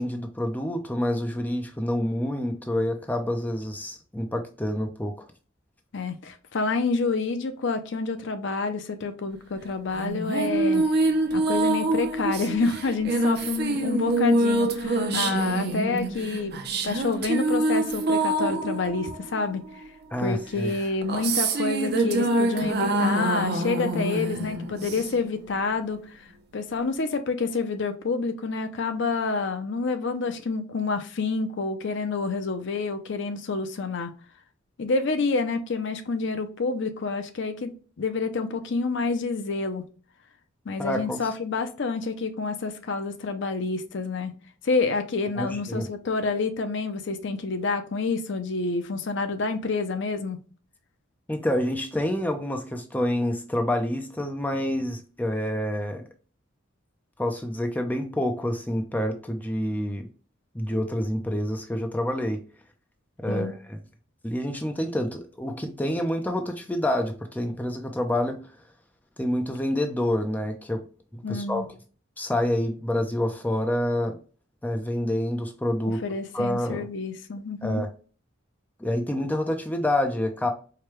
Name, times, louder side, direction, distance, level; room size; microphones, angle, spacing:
voice 1, 0.0-5.3 20.1-20.7 40.8-41.2 45.4-45.9 51.3-56.0 57.2-60.1 60.5-62.4 63.2-63.8 64.2-68.4 69.2-70.8 71.3-71.7 72.2-74.2 74.6-76.0 76.3-76.9 77.6-77.9 78.8-80.5, left 1 dB, 10° left, 0.5 m, -27 dB
voice 2, 5.9-10.9 11.3-16.6 16.8-19.7 20.2-26.0 26.5-34.1 34.8-37.7 38.0-39.8 40.7-44.4 44.6-50.4 63.3-63.5 71.2-71.7 75.8-77.9, left 4 dB, 60° left, 0.5 m, -28 dB
sound 1, 9.9-19.9 20.7-25.4, right 2 dB, 50° right, 0.7 m, -25 dB
4.8 x 2.2 x 3.0 m
head